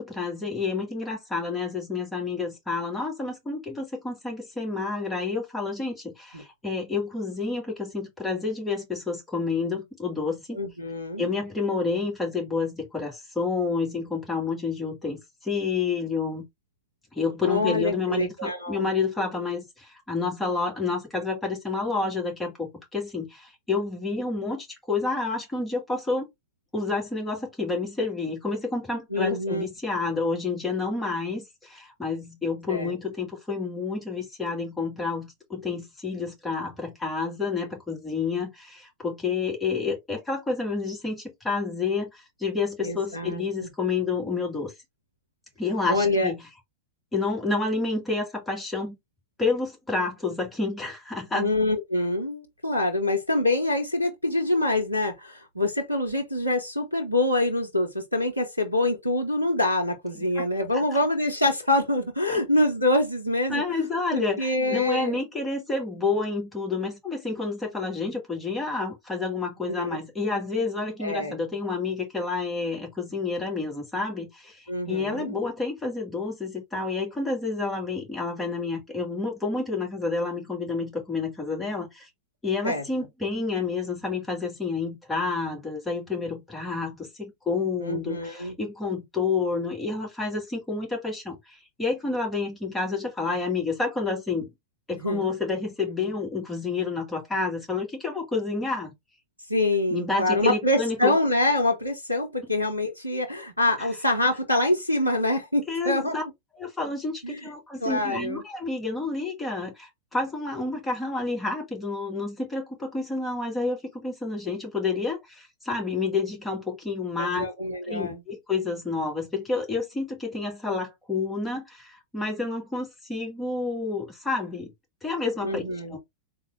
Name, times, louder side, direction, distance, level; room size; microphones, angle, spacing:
voice 1, 0.0-10.6 11.2-16.4 17.1-26.3 26.7-44.7 45.6-46.4 47.1-49.0 49.4-51.5 60.4-60.5 62.3-62.4 63.5-82.1 82.4-94.5 94.9-98.9 99.9-101.2 103.8-103.9 105.7-106.2 106.6-117.5 117.9-124.7 125.0-125.6 125.9-126.0, left 4 dB, 10° left, 1.7 m, -29 dB
voice 2, 10.5-11.3 17.4-18.9 29.1-29.7 32.7-32.9 42.8-43.7 45.9-46.3 51.3-63.6 64.1-65.2 69.7-70.0 71.0-71.4 74.7-75.4 82.6-82.8 87.8-88.6 94.9-95.3 99.5-106.2 107.2-107.5 107.8-108.4 117.2-118.2 125.4-126.0, left 1 dB, 90° right, 0.8 m, -25 dB
3.8 x 2.4 x 3.1 m
figure-of-eight pair, 90°, 0 cm